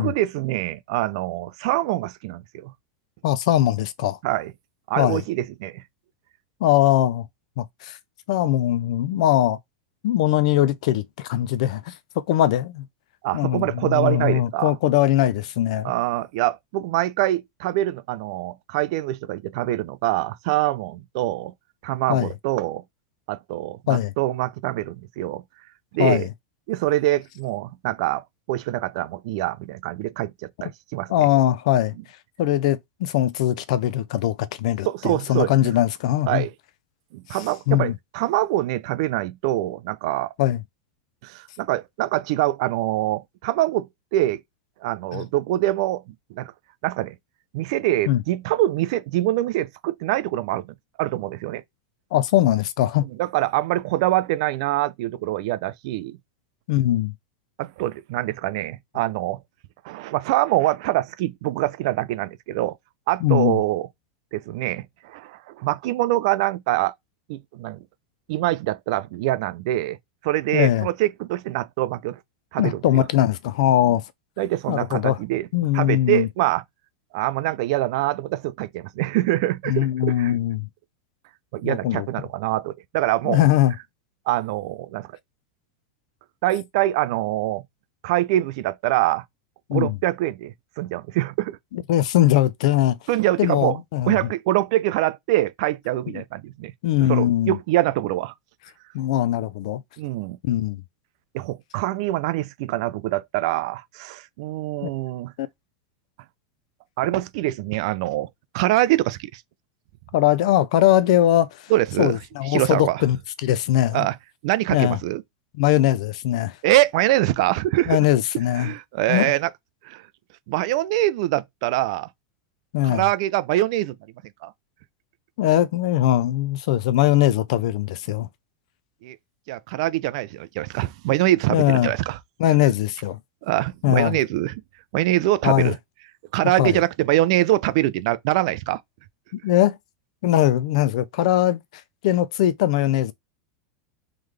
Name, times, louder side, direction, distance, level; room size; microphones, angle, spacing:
voice 1, 0.0-2.7 4.2-4.5 4.9-5.8 13.2-14.8 15.8-21.5 21.8-22.8 23.3-25.4 25.9-26.3 26.7-31.1 34.8-35.5 36.3-36.5 37.1-40.3 41.2-44.4 44.8-46.5 46.8-47.1 47.5-51.6 53.0-56.2 57.6-59.4 59.8-62.8 63.1-63.9 64.3-66.9 67.3-67.8 68.3-70.0 70.2-72.2 72.5-73.0 74.4-75.5 75.7-76.6 77.1-80.3 81.5-83.4 84.3-85.1 86.4-87.6 88.0-89.2 89.7-91.6 93.1-93.8 94.0-96.7 97.0-98.3 100.0-100.4 101.3-105.3 107.0-108.3 108.5-109.4 111.7-112.2 112.5-113.0 113.9-114.2 114.4-115.2 116.6-118.0 118.6-119.5 119.8-120.0 120.5-122.1 122.8-124.0 124.4-124.5 129.0-129.2 129.5-132.2 133.4-134.5 134.9-135.8 136.3-138.8, right 16 dB, 50° right, 0.4 m, -24 dB
voice 2, 3.2-4.2 5.0-5.2 6.6-7.3 7.6-8.0 8.3-9.6 10.0-11.9 12.3-12.8 13.3-15.9 22.1-22.3 23.9-24.1 26.0-26.3 31.1-31.9 32.4-36.5 37.3-37.9 40.4-40.6 45.1-45.2 48.1-48.2 52.1-53.1 56.7-57.1 63.2-63.6 70.5-70.9 72.6-74.0 74.7-75.2 75.5-76.3 79.7-80.7 81.6-82.1 83.2-83.7 89.7-90.0 91.7-93.0 93.4-94.2 96.1-96.2 96.8-97.6 98.9-99.8 100.4-100.8 104.8-104.9 105.4-105.5 110.1-111.7 112.0-113.2 113.4-114.1 114.7-115.0 115.6-116.5 117.9-118.7 119.1-119.3 122.7-123.0 125.4-128.3 131.5-131.9 132.4-133.2 133.8-134.2 135.4-135.7 136.6-136.8 139.4-139.8 140.2-141.6 142.0-143.1, left 13 dB, 60° left, 0.5 m, -20 dB
3.7 x 3.2 x 3.2 m
supercardioid pair, 165°, 4 cm